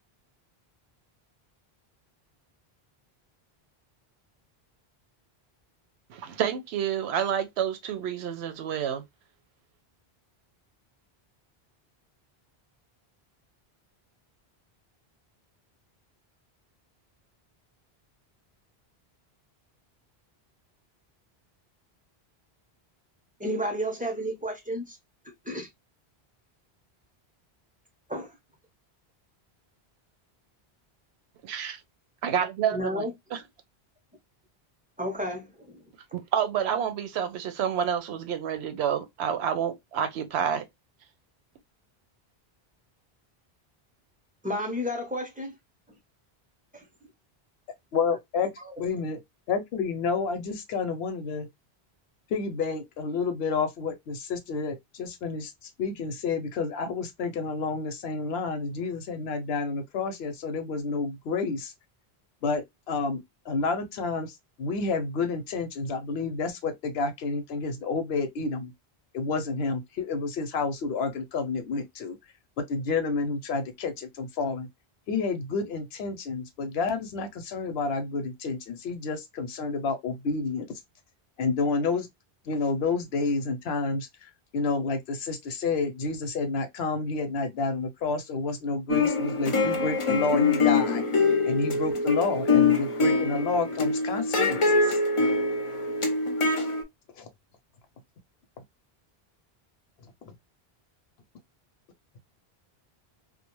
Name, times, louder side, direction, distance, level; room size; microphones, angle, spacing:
voice 1, 6.1-9.0 31.4-31.8 32.2-33.4 36.1-40.7, right 8 dB, 85° right, 0.8 m, -29 dB
voice 2, 23.4-25.0 25.2-25.7 28.1-28.4 32.7-33.1 35.0-35.8 44.4-45.5 46.7-46.8 48.6-48.7, equal, 10° right, 0.5 m, -32 dB
voice 3, 47.9-48.5 48.8-49.2 49.5-51.5 52.3-61.7 62.4-68.7 69.1-72.2 72.6-74.7 75.1-80.7 81.4-82.1 82.5-84.1 84.5-91.0 91.5-95.0 97.2-97.3 100.2-100.3, left 4 dB, 75° left, 0.8 m, -30 dB
sound 1, 88.9-96.8, left 3 dB, 40° left, 0.5 m, -24 dB
2.4 x 2.2 x 2.9 m
omnidirectional pair, 1.1 m